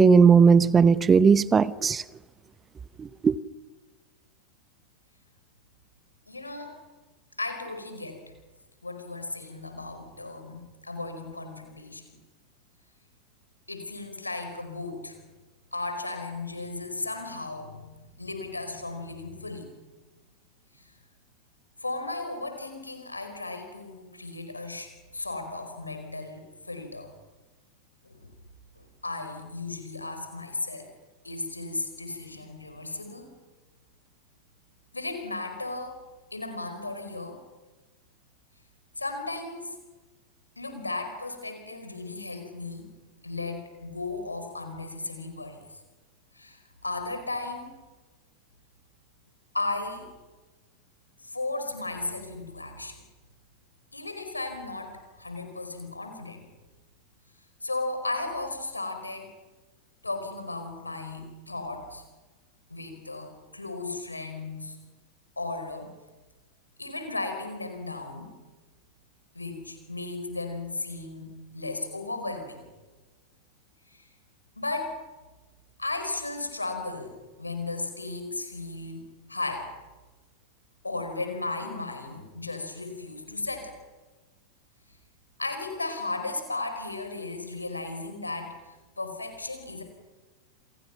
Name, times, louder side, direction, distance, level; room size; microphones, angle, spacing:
voice 1, 0.0-2.0 3.0-3.3, right 5 dB, 20° right, 0.8 m, -18 dB
voice 2, 6.3-6.7 7.4-8.2 8.8-12.0 13.7-15.3 15.7-19.7 20.8-20.9 21.8-27.1 28.0-28.3 28.7-30.9 31.2-33.3 34.9-36.0 36.3-37.4 39.0-39.8 40.6-42.9 43.2-45.6 46.3-47.7 49.5-50.1 51.2-53.0 53.9-56.5 57.6-59.3 60.0-62.0 62.7-64.8 65.4-65.9 66.8-68.4 69.3-72.6 73.9-74.0 74.6-75.0 75.8-79.7 80.8-83.8 85.4-88.5 89.0-89.8, left 2 dB, 80° left, 4.8 m, -35 dB
28.0 x 27.5 x 6.0 m
figure-of-eight pair, 90°, 0 cm